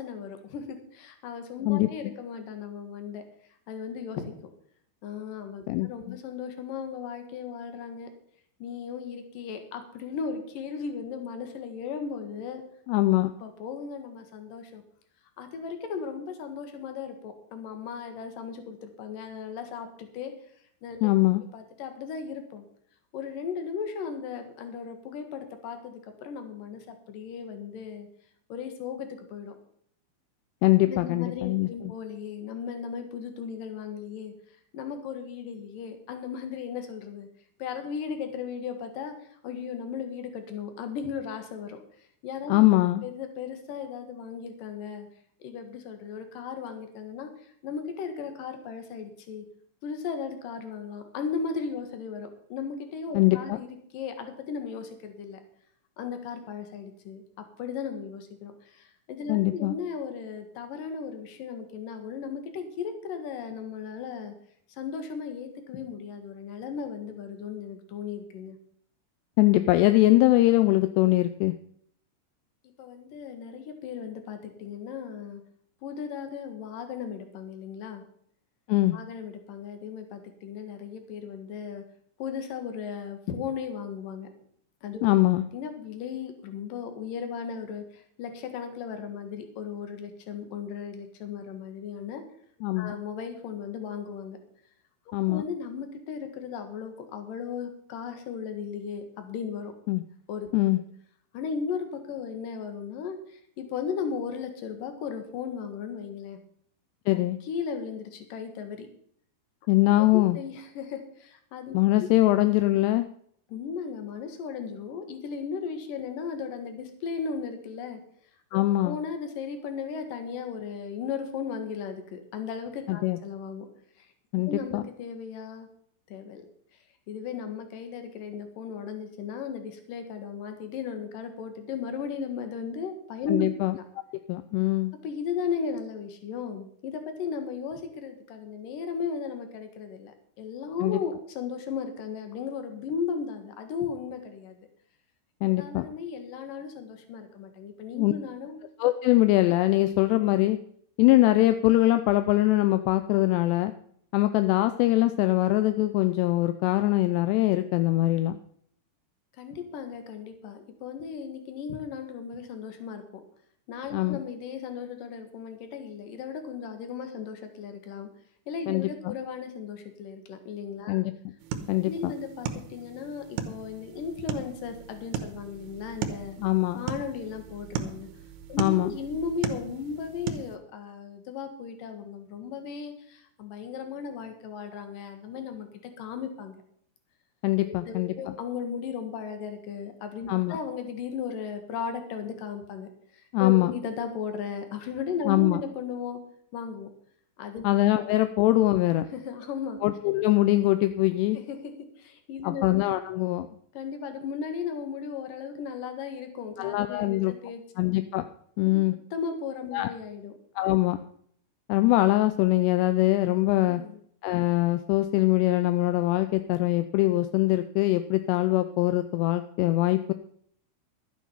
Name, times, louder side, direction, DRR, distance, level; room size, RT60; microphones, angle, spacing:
voice 1, 0.0-3.2 3.7-4.3 5.0-8.1 8.6-12.6 13.4-14.8 15.4-20.3 20.8-21.1 21.5-22.7 23.1-28.1 28.5-29.5 30.9-34.3 34.7-37.3 37.6-41.8 42.2-42.7 43.0-45.1 45.4-49.4 49.8-53.7 53.9-55.4 56.0-64.3 64.8-68.6 72.8-75.4 75.8-78.0 78.9-81.8 82.2-84.3 84.8-85.1 85.5-92.2 92.8-94.4 95.3-99.7 100.3-100.5 101.3-106.4 107.1-108.9 110.0-112.1 113.5-118.0 118.5-123.7 124.0-124.1 124.5-125.7 126.1-126.4 127.1-133.8 135.0-144.6 145.5-148.6 159.4-163.2 163.7-168.1 168.5-171.0 171.8-176.4 176.7-178.1 178.5-185.7 186.0-186.6 187.6-196.2 196.5-196.9 197.4-197.6 199.1-199.8 201.5-202.7 203.7-207.6 208.7-208.8 209.1-210.3 213.7-214.0, left 6 dB, 60° left, 7 dB, 2.8 m, -36 dB
voice 2, 5.7-6.2 12.9-13.3 21.0-21.4 30.6-31.7 42.5-43.0 53.1-53.6 59.3-59.8 69.4-71.6 78.7-79.0 85.0-85.5 92.6-92.9 95.1-95.4 99.9-100.0 100.5-100.8 107.1-107.4 109.7-110.4 111.7-113.1 118.5-119.0 122.9-123.2 124.3-124.8 133.3-133.7 134.3-134.9 140.8-141.0 145.4-145.8 147.9-148.1 148.8-150.6 151.0-153.7 154.1-158.4 163.9-164.2 168.7-169.1 170.9-171.1 171.7-172.1 176.4-176.8 178.6-178.9 187.4-188.1 190.3-190.6 193.3-193.7 195.3-195.6 197.6-199.1 199.8-201.4 202.4-203.5 206.6-207.3 207.8-208.3 208.6-208.9 209.7-209.9 210.6-211.0 211.7-213.8 214.2-220.1, left 17 dB, 85° left, 10 dB, 2.5 m, -22 dB
sound 1, 171.4-180.6, right 7 dB, 70° right, 2.8 m, -37 dB
12.5 x 9.6 x 5.5 m, 0.64 s
omnidirectional pair, 5.3 m